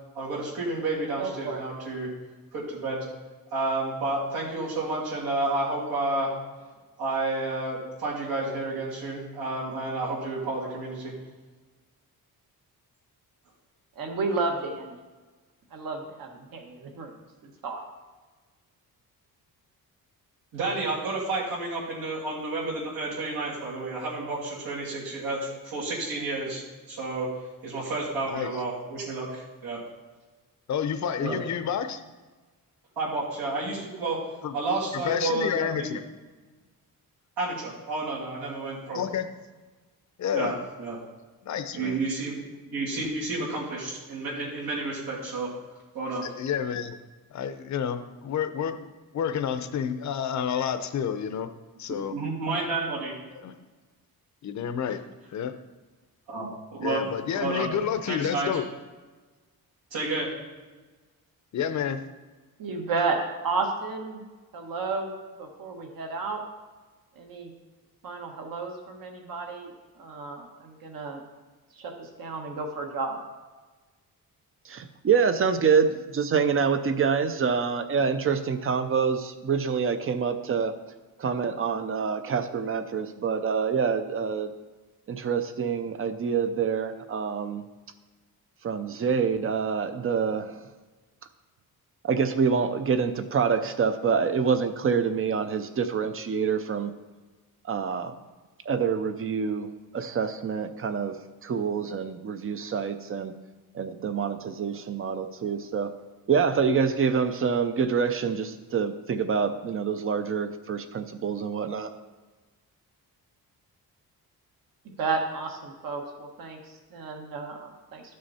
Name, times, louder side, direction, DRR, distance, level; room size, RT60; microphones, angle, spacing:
voice 1, 0.1-2.1 2.5-3.0 3.5-6.3 7.0-11.1 20.5-27.3 27.6-29.8 31.2-31.4 33.0-34.2 34.5-35.9 37.4-39.0 40.3-40.5 40.8-41.0 41.7-42.4 42.7-45.5 45.9-46.3 52.1-53.1 56.3-57.0 57.3-57.7 58.1-58.6 59.9-60.3, right 2 dB, 80° right, -7 dB, 2.9 m, -30 dB
voice 2, 1.2-1.6 13.9-15.0 15.7-17.9 62.6-64.2 64.5-65.1 65.4-66.4 67.1-67.5 68.0-71.2 71.7-73.2 115.0-118.1, right 4 dB, 60° right, 3 dB, 1.5 m, -32 dB
voice 3, 30.7-32.0 34.4-34.6 34.9-36.0 38.9-39.3 40.2-40.5 41.5-42.0 46.4-47.0 47.3-48.9 49.1-51.5 51.8-52.1 53.4-53.6 54.4-55.0 55.3-55.6 56.8-58.6 61.5-62.0, left 8 dB, 50° left, 10 dB, 0.6 m, -29 dB
voice 4, 74.6-80.7 81.2-84.5 85.1-87.6 88.6-90.7 92.0-96.9 97.7-98.1 98.7-99.7 99.9-103.3 103.7-105.9 106.3-111.9, right 6 dB, 35° right, 10 dB, 0.5 m, -26 dB
12.5 x 6.3 x 4.2 m, 1.3 s
wide cardioid pair, 180°, 37 cm